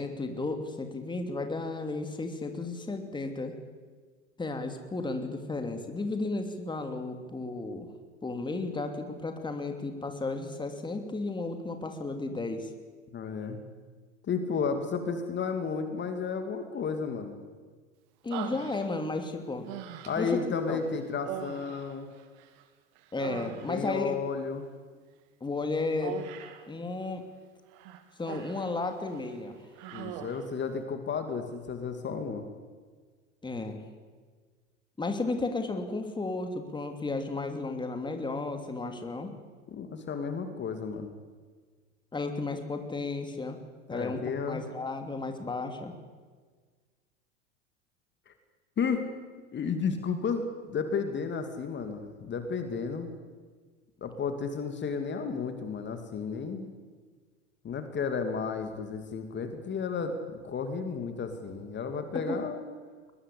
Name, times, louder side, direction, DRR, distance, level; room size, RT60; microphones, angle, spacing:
voice 1, 0.0-3.5 4.4-7.9 8.2-12.7 18.2-19.7 20.2-20.8 23.1-24.2 25.4-26.2 26.7-27.2 28.2-29.7 33.4-33.8 35.0-39.3 42.1-43.6 43.9-45.9 62.1-62.4, left 3 dB, 10° left, 6 dB, 2.8 m, -33 dB
voice 2, 13.1-13.6 14.3-17.4 20.1-22.1 23.7-24.7 29.9-32.4 39.7-41.1 43.9-44.6 48.3-48.4 48.8-49.1 49.5-53.1 54.0-56.7 57.6-62.6, left 5 dB, 30° left, 7 dB, 2.7 m, -32 dB
Human voice, 18.3-19.2 19.7-20.4 21.2-22.6 23.0-24.0 26.0-26.7 27.7-28.8 29.1-29.3 29.8-30.5, right 11 dB, 55° right, 2.6 m, -41 dB
23.0 x 20.5 x 8.6 m, 1.5 s
hypercardioid pair, 85°, 36 cm